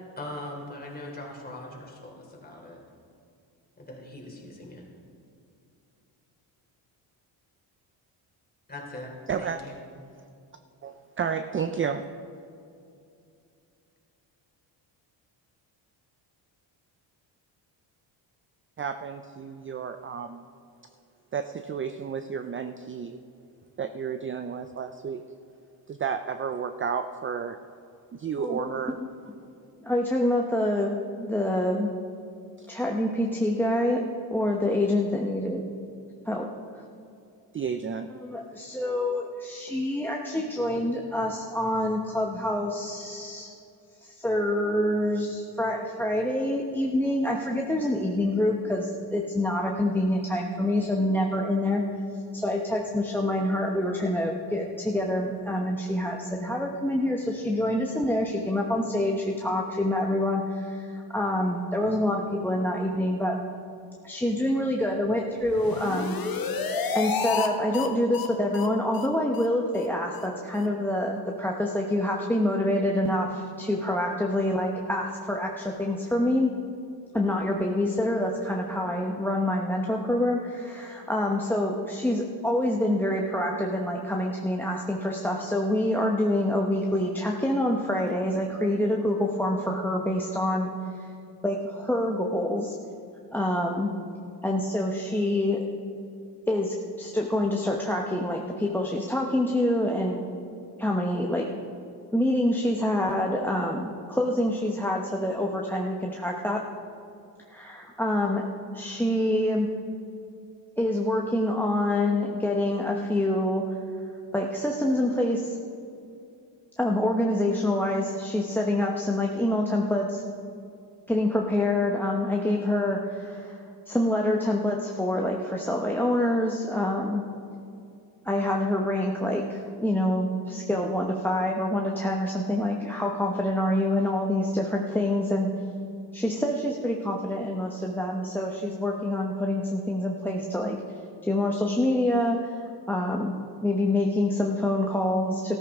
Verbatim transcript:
Um, but I know Josh Rogers told us about it, and that he was using it. That's it. Okay. Thank you. All right, thank you. Happened to your, um, that situation with your mentee that you were dealing with last week? Did that ever work out for you or her? Are you talking about the the ChatGPT guy or the agent that needed help? The agent. Um, so she actually joined us on Clubhouse Thursday, Friday evening. I forget there's an evening group because it's not a convenient time for me, so I'm never in there. So I texted Michelle Meinhardt. We were trying to get together, um, and she had said, have her come in here. So she joined us in there. She came up on stage. She talked. She met everyone. Um, there wasn't a lot of people in that evening, but she's doing really good. I went through um, and set up. I don't do this with everyone, although I will if they ask. That's kind of the, the preface. Like, you have to be motivated enough to proactively like ask for extra things from me. I'm not your babysitter. That's kind of how I run my mentor program. Um, so she's always been very proactive in like coming to me and asking for stuff. So we are doing a weekly check-in on Fridays. I created a Google form for her based on like her goals. Um, and so she is going to start tracking like the people she's talking to and how many like meetings she's had, um, closings she's had, so that over time we can track that. Um, she is working on getting a few like systems in place, um, organizational wise. She's setting up some like email templates, getting prepared. Um, I gave her some letter templates for like for sell by owners. Um, I had her rank like, you know, scale one to five or one to ten or something, like how confident are you in all these different things. And she said she's pretty confident in most of them, so she's working on putting some things in place to like do more social media, um, maybe making some phone calls to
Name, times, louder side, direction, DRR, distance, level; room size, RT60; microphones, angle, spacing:
voice 1, 0.2-2.8 3.8-4.8 8.7-9.1 9.4-9.7, left 1 dB, 20° left, -2 dB, 3.3 m, -40 dB
voice 2, 9.3-9.6 10.8-10.9 11.2-12.1 18.8-20.4 21.3-23.2 23.8-25.2 25.9-27.6 28.1-29.0 32.6-32.7 37.5-38.1, right 6 dB, 30° right, 9 dB, 0.4 m, -31 dB
voice 3, 28.4-28.7 29.8-31.9 32.7-34.0 34.3-35.6 36.3-36.4 38.1-43.5 44.0-51.8 52.3-63.4 64.0-66.1 66.9-76.5 77.1-90.7 91.4-92.7 93.3-93.9 94.4-95.6 96.5-100.3 100.8-101.5 102.1-106.6 107.5-108.5 108.7-109.7 110.8-113.6 114.3-115.6 116.8-120.2 121.1-127.2 128.2-135.5 136.1-140.8 141.2-142.6 142.9-143.3 143.6-145.6, left 1 dB, 5° left, 1 dB, 0.9 m, -26 dB
sound 1, 65.4-67.5 67.7-67.9 68.1-68.3 68.5-68.7 68.9-69.1 69.3-69.5 69.7-69.9 70.1-70.3 70.6-70.7, left 5 dB, 50° left, 1.3 m, -30 dB
13.5 x 13.5 x 3.6 m, 2.6 s
cardioid pair, 95°, 46 cm